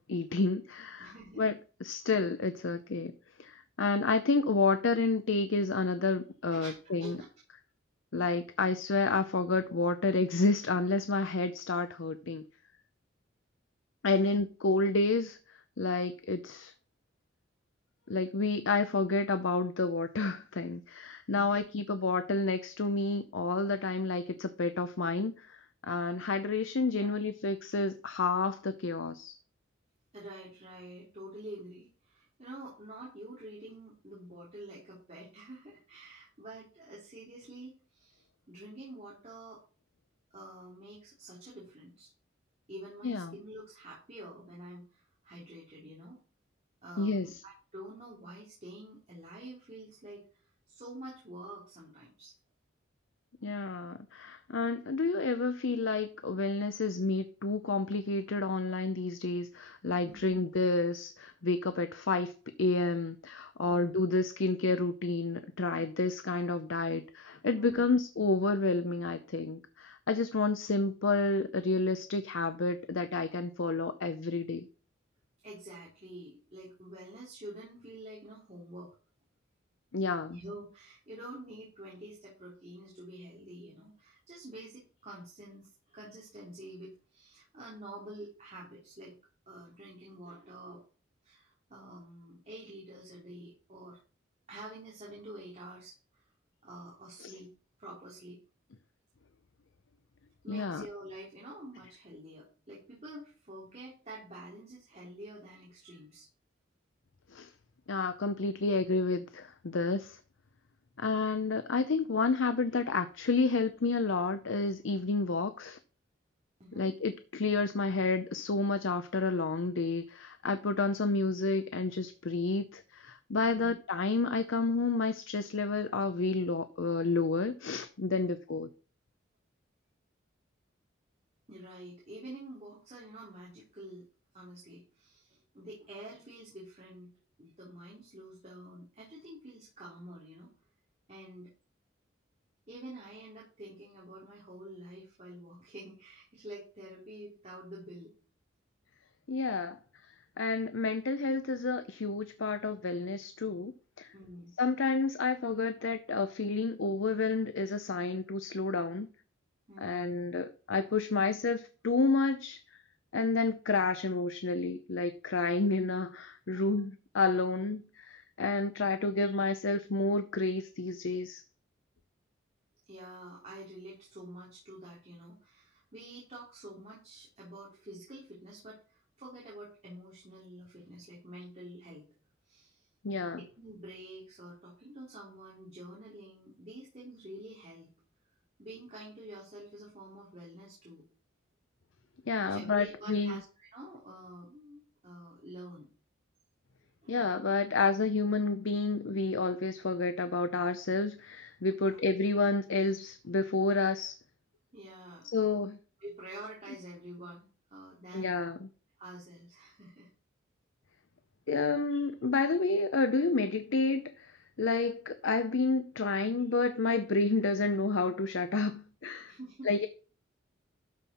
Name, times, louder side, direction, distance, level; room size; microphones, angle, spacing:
voice 1, 0.0-1.5 1.8-3.1 3.4-7.2 8.1-12.4 14.0-16.7 18.1-29.3 43.0-43.4 47.0-47.4 53.4-62.3 62.6-74.7 79.9-80.4 97.2-97.3 100.5-100.8 107.3-107.5 107.9-110.2 111.0-115.8 116.7-128.7 149.3-149.8 150.4-153.7 154.0-154.1 154.6-159.1 159.8-162.6 163.1-171.4 183.0-183.4 192.3-193.4 197.1-204.1 205.3-205.8 208.1-208.7 211.5-219.3 219.6-219.9, left 3 dB, 85° left, 0.7 m, -30 dB
voice 2, 1.0-1.4 6.5-7.3 14.1-14.4 21.3-21.6 26.9-27.2 30.1-39.6 40.3-42.1 42.7-46.2 46.8-50.2 50.7-52.3 60.0-60.4 63.6-63.9 67.5-67.8 75.4-78.9 80.3-89.1 89.5-90.8 91.2-94.0 94.5-95.9 96.6-97.5 97.8-98.4 100.4-106.3 116.6-116.9 123.3-123.7 128.1-128.3 131.5-134.1 134.3-137.1 137.4-140.5 141.1-141.5 142.7-148.1 154.1-154.5 159.7-160.2 166.5-166.8 172.9-182.1 182.4-182.9 183.6-187.9 188.6-191.0 192.4-195.9 197.0-197.2 201.7-202.0 204.7-205.3 206.0-208.4 209.0-210.1 219.2-219.7, right 1 dB, 35° right, 3.4 m, -48 dB
12.5 x 5.7 x 4.3 m
head